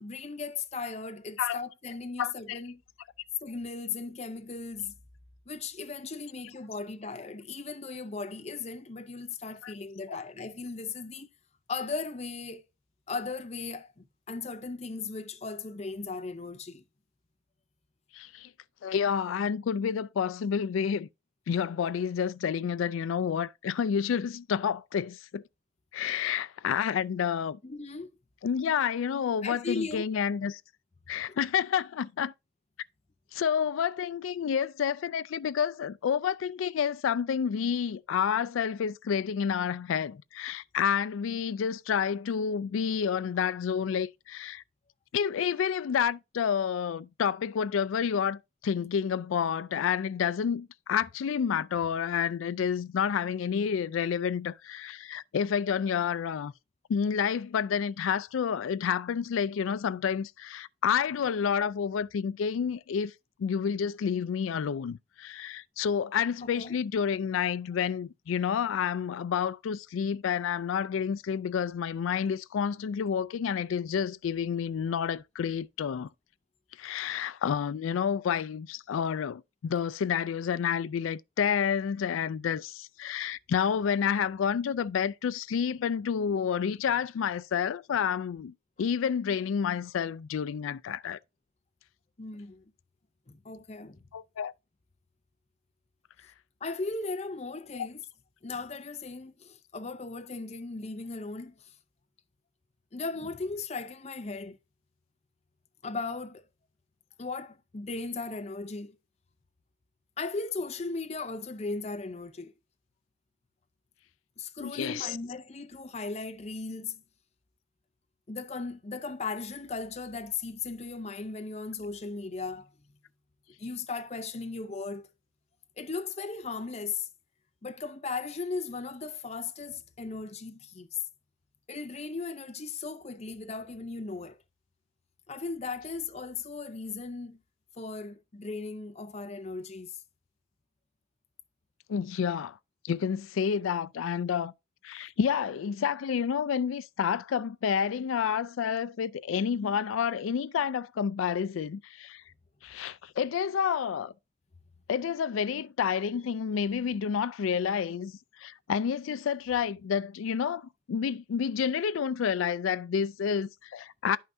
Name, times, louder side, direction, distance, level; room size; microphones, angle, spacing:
voice 1, 0.0-2.8 3.4-4.9 5.5-11.3 11.7-12.6 13.1-16.8 27.6-28.2 29.4-30.1 31.3-31.4 66.4-66.8 92.2-92.6 93.3-94.0 96.6-98.0 98.4-101.7 102.9-104.6 105.8-106.4 107.2-109.0 110.2-112.5 114.4-117.0 118.3-122.7 123.6-125.1 125.8-127.1 127.6-131.0 131.7-134.4 135.3-137.4 137.8-140.0 156.6-156.7, left 4 dB, 30° left, 0.6 m, -37 dB
voice 2, 2.2-2.6 9.6-9.7 10.1-10.2 18.1-18.5 18.8-21.1 21.5-25.4 25.9-27.6 28.4-30.6 31.1-32.3 33.3-44.6 45.1-56.5 56.9-63.1 63.4-76.1 76.8-91.2 94.1-94.5 114.6-115.1 141.9-142.6 142.8-144.5 144.8-152.2 152.6-154.1 154.9-158.1 158.4-164.2, left 7 dB, 80° left, 0.3 m, -29 dB
10.5 x 5.6 x 2.6 m
head